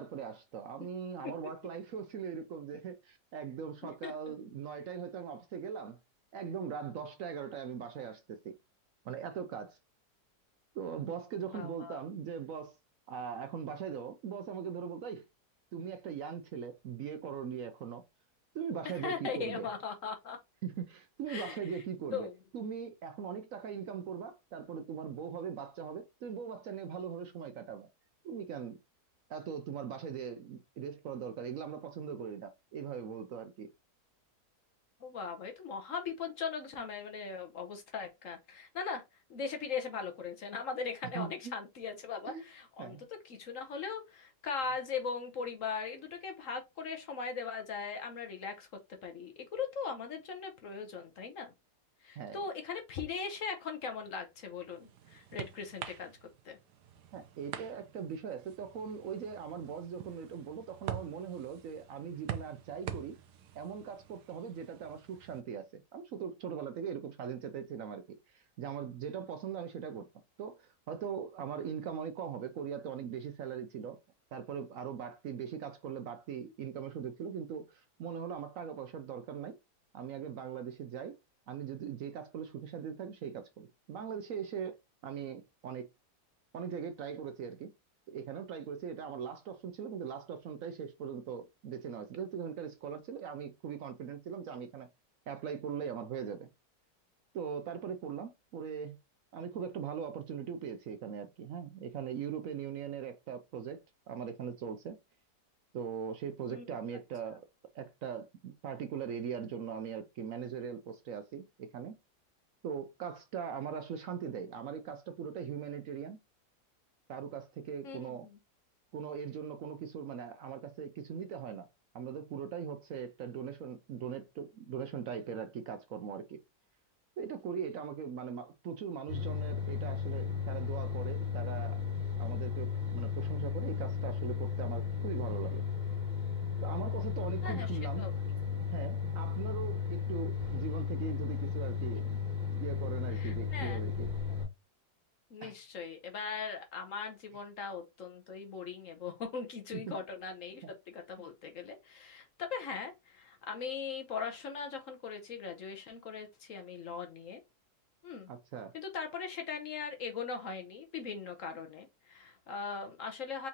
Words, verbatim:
করে আসতো। আমি আমার ওয়ার্ক লাইফেও ছিল এরকম যে একদম সকাল নয়টায় হয়তো আমি অফিসে গেলাম, একদম রাত দশটা এগারোটায় আমি বাসায় আসতেছি, মানে এত কাজ। তো বসকে যখন বাবা। বলতাম যে বস এখন বাসায় যাও, বস আমাকে ধরে বলতো "এই, তুমি একটা ইয়াং ছেলে, বিয়ে করোনি এখনো, তুমি বাসায় যে কি এ করবে, বাবা। তুমি বাসায় গিয়ে কি তো করবে? তুমি এখন অনেক টাকা ইনকাম করবা, তারপরে তোমার বউ হবে, বাচ্চা হবে, তুমি বউ বাচ্চা নিয়ে ভালোভাবে সময় কাটাবা। তুমি কেন এত তোমার বাসায় যে রেস্ট করা দরকার, এগুলো আমরা পছন্দ করি না", এইভাবে বলতো আর কি। ও বাবা, এ তো মহা বিপজ্জনক ঝামেলা, মানে অবস্থা একটা। না না, দেশে ফিরে এসে ভালো করেছেন, আমাদের এখানে অনেক শান্তি আছে বাবা। হ্যাঁ, অন্তত কিছু না হলেও কাজ এবং পরিবার এই দুটোকে ভাগ করে সময় দেওয়া যায়, আমরা রিল্যাক্স করতে পারি, এগুলো তো আমাদের জন্য প্রয়োজন, তাই না? হ্যাঁ, তো এখানে ফিরে এসে এখন কেমন লাগছে বলুন, রেড ক্রিসেন্টে কাজ করতে? হ্যাঁ, এটা একটা বিষয় আছে। তখন ওই যে আমার বস যখন এটা বললো, তখন আমার মনে হলো যে আমি জীবনে আর যাই করি, এমন কাজ করতে হবে যেটাতে আমার সুখ শান্তি আছে। আমি ছোট ছোটবেলা থেকে এরকম স্বাধীন চেতাই ছিলাম আর কি, যে আমার যেটা পছন্দ আমি সেটা করতাম। তো হয়তো আমার ইনকাম অনেক কম হবে, কোরিয়াতে অনেক বেশি স্যালারি ছিল, তারপরে আরো বাড়তি বেশি কাজ করলে বাড়তি ইনকামের সুযোগ ছিল, কিন্তু মনে হলো আমার টাকা পয়সার দরকার নাই, আমি আগে বাংলাদেশে যাই, আমি যদি যে কাজ করলে সুখে শান্তিতে থাকি সেই কাজ করি। বাংলাদেশে এসে আমি অনেক অনেক জায়গায় ট্রাই করেছি আর কি। তো এখানেও ট্রাই করেছি, এটা আমার লাস্ট অপশন ছিল, কিন্তু লাস্ট অপশনটাই শেষ পর্যন্ত বেছে নেওয়া হয়েছে, যেহেতু এখানকার স্কলার ছিল, আমি খুবই কনফিডেন্ট ছিলাম যে আমি এখানে অ্যাপ্লাই করলেই আমার হয়ে যাবে। তো তারপরে করলাম, পরে আমি খুব একটা ভালো অপরচুনিটিও পেয়েছি এখানে আর কি। হ্যাঁ, এখানে ইউরোপিয়ান ইউনিয়নের একটা প্রজেক্ট আমার এখানে চলছে। তো সেই হুম। প্রজেক্টে আমি একটা আচ্ছা। একটা পার্টিকুলার এরিয়ার জন্য আমি আর কি ম্যানেজারিয়াল পোস্টে আছি এখানে। তো কাজটা আমার আসলে শান্তি দেয়, আমার এই কাজটা পুরোটা হিউম্যানিটেরিয়ান, কারো কাছ থেকে হুম কোনো হুম হুম। কোনো এর জন্য কোনো কিছু মানে আমার কাছে কিছু নিতে হয় না। আমাদের পুরোটাই হচ্ছে একটা ডোনেশন, ডোনেট ডোনেশন টাইপের আর কি কাজকর্ম আর কি। তো এটা করি, এটা আমাকে মানে মা- প্রচুর মানুষজনের এটা আসলে, তারা দোয়া করে, তারা আমাদেরকে মানে প্রশংসা করে, এই কাজটা আসলে করতে আমার খুবই ভালো লাগে। তো আমার কথা তো হ্যাঁ অনেকক্ষণ হ্যাঁ, সে শুনলাম। তো অবশ্যই। হ্যাঁ, আপনারও একটু জীবন থেকে যদি কিছু আর কি ইয়ে করেন আর কি, যে হ্যাঁ, কিভাবে কি। নিশ্চয়ই। এবার আমার জীবনটা অত্যন্তই বোরিং এবং কিছুই ঘটনা নেই সত্যি কথা বলতে গেলে। তবে হ্যাঁ, আমি পড়াশোনা যখন করেছি, গ্রাজুয়েশন করেছি আমি ল নিয়ে। হুম। আচ্ছা। কিন্তু তারপরে সেটা নিয়ে আর এগোনো হয়নি বিভিন্ন কারণে। আহ, আসলে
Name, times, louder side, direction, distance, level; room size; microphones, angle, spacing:
voice 1, 0.0-6.0 6.3-8.5 9.0-9.8 10.7-12.8 13.1-15.3 15.7-18.0 18.5-19.7 20.6-22.3 22.5-27.9 28.2-28.8 29.3-33.7 41.1-41.3 42.2-42.4 42.8-43.0 52.2-52.4 57.1-63.2 63.5-70.1 70.4-74.0 74.3-79.5 79.9-81.2 81.5-85.9 86.5-87.7 88.1-94.9 95.3-96.5 97.3-99.0 99.3-103.8 104.1-105.0 105.7-107.4 107.7-112.0 112.6-116.2 117.1-118.3 118.9-121.7 121.9-126.4 127.2-131.9 132.2-135.6 136.6-138.1 138.7-142.0 142.5-144.1 145.4-145.5 149.7-149.9 158.3-158.7, right 7 dB, 65° right, 0.9 m, -40 dB
voice 2, 3.8-4.3 11.5-12.0 18.9-20.4 21.3-21.8 22.1-22.3 35.0-39.0 39.3-43.0 43.2-51.5 52.0-56.1 56.4-56.6 106.5-106.7 117.8-118.4 137.4-138.1 142.0-142.2 143.1-143.8 145.3-157.4 158.0-158.3 158.7-163.5, left 5 dB, 55° left, 1.2 m, -40 dB
sound 1, 54.3-65.4, right 9 dB, 85° right, 1.3 m, -46 dB
sound 2, 129.1-144.5, left 7 dB, 30° right, 1.4 m, -35 dB
4.2 x 3.6 x 2.8 m
omnidirectional pair, 1.7 m